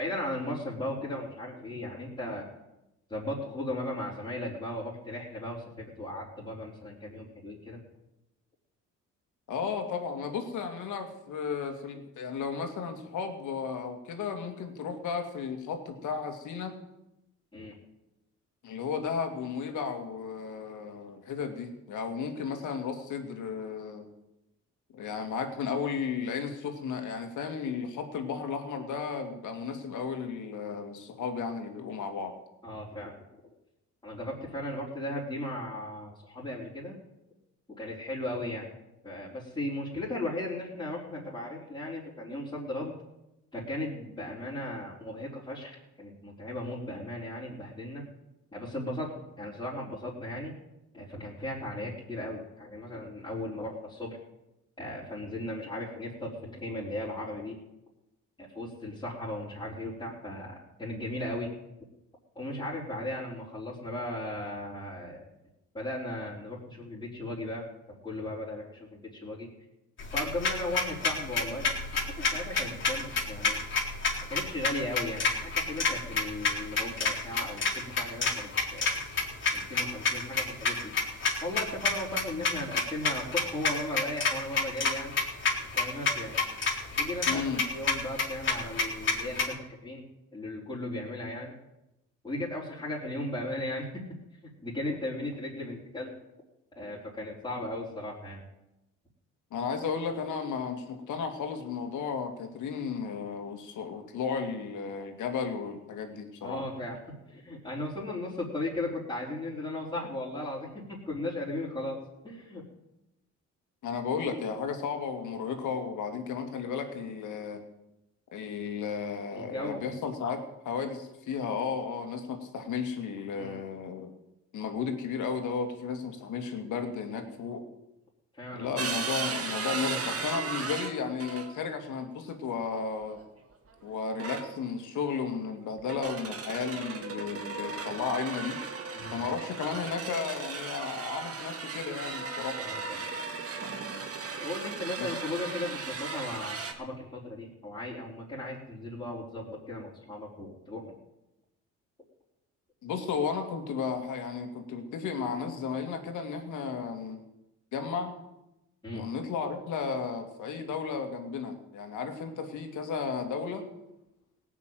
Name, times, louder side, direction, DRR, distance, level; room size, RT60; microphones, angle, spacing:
voice 1, 0.0-2.5 3.1-7.8 17.5-17.7 32.6-33.2 34.0-37.0 37.7-38.7 39.0-42.9 43.5-48.0 48.5-50.5 50.9-54.2 54.8-57.6 58.4-61.5 62.3-65.3 65.7-69.5 70.1-71.7 72.1-73.6 74.3-78.9 79.5-80.9 81.4-85.2 85.7-86.4 87.0-90.0 90.3-91.5 92.2-93.9 94.6-96.1 96.8-98.5 106.4-112.6 119.3-119.8 123.3-123.6 128.3-128.9 138.9-139.2 142.6-143.2 144.4-150.9 158.8-159.1, left 1 dB, 15° left, -8 dB, 4.4 m, -36 dB
voice 2, 9.5-16.8 18.6-24.1 24.9-32.3 87.3-87.6 99.5-106.6 113.8-117.6 118.3-120.4 120.6-124.1 124.5-127.6 128.5-133.2 133.8-138.6 139.1-142.6 145.0-145.1 152.8-157.2 157.7-158.1 158.9-163.7, left 6 dB, 80° left, 5 dB, 2.3 m, -34 dB
sound 1, 70.0-89.4, left 4 dB, 40° left, 4.0 m, -29 dB
sound 2, 128.8-131.7 132.9-133.2 134.2-134.8 135.8-146.7, right 5 dB, 50° right, 2.1 m, -36 dB
17.5 x 6.2 x 9.2 m, 0.89 s
cardioid pair, 90°, 30 cm